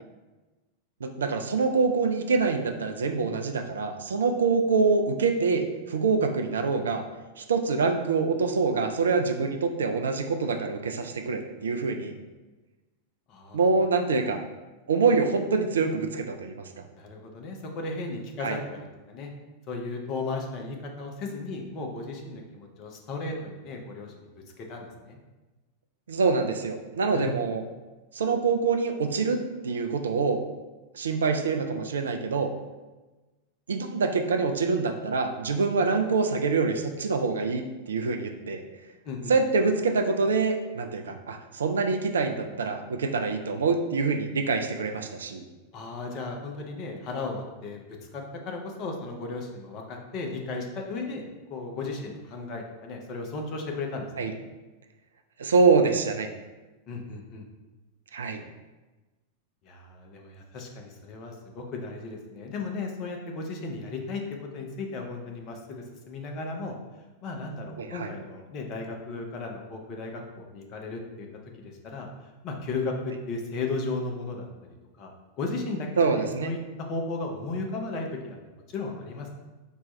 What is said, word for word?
だだからその高校に行けないんだったら全部同じだから、その高校を受けて不合格になろうが、一つランクを落とそうが、それは自分にとっては同じことだから受けさせてくれっていう風に、もうなんていうか、思いを本当に強くぶつけたと言いますか。なるほどね。そこで変に着はい。飾ったりとかね、そういう遠回しな言い方をせずに、もうご自身の気持ちをストレートにね、ご両親にぶつけたんですね。そうなんですよ。なのでもう、その高校に落ちるっていうことを心配しているのかもしれないけど、挑んだ結果に落ちるんだったら、自分はランクを下げるよりそっちの方がいいっていう風に言って、うんうん。そうやってぶつけたことで、なんていうか、あ、そんなに行きたいんだったら受けたらいいと思うっていう風に理解してくれましたし、ああ、じゃあ、本当にね、腹を割ってぶつかったからこそ、そのご両親も分かって理解した上で、こうご自身の考えとかね、それを尊重してくれたんですね。はい、そうでしたね。うんうんうん。はい。いやー、でも、いや、確かにそれはすごく大事ですね。でもね、そうやってご自身でやりたいってことについては本当にまっすぐ進みながらも、まあ、なんだろう、今はいはい。回のね、大学からの航空大学校に行かれるって言った時でしたら、まあ、休学っはい。ていう制度上のものだったりとか、ご自身だけじゃね、そうですね。そういった方法が思い浮かばない時だってもちろんあります。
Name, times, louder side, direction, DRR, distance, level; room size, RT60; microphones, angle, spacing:
voice 1, 1.0-7.0 7.4-12.2 13.5-14.4 14.9-16.5 18.4-18.6 26.1-27.6 28.1-30.4 30.9-32.5 33.7-38.6 39.3-45.4 54.2-54.3 55.4-56.3 58.1-58.4 67.8-68.1 76.0-76.5, right 4 dB, 65° right, 5 dB, 0.3 m, -25 dB
voice 2, 13.3-13.6 16.9-18.6 19.1-19.3 19.7-24.3 24.6-25.2 27.1-27.3 39.0-39.3 45.7-47.8 48.1-51.2 51.5-54.3 56.9-57.4 59.6-66.7 67.2-71.3 71.6-72.1 72.4-74.5 75.0-75.1 75.4-75.9 76.1-79.5, left 3 dB, 40° left, 2 dB, 0.7 m, -35 dB
4.3 x 2.2 x 4.1 m, 1.2 s
figure-of-eight pair, 90°, 0 cm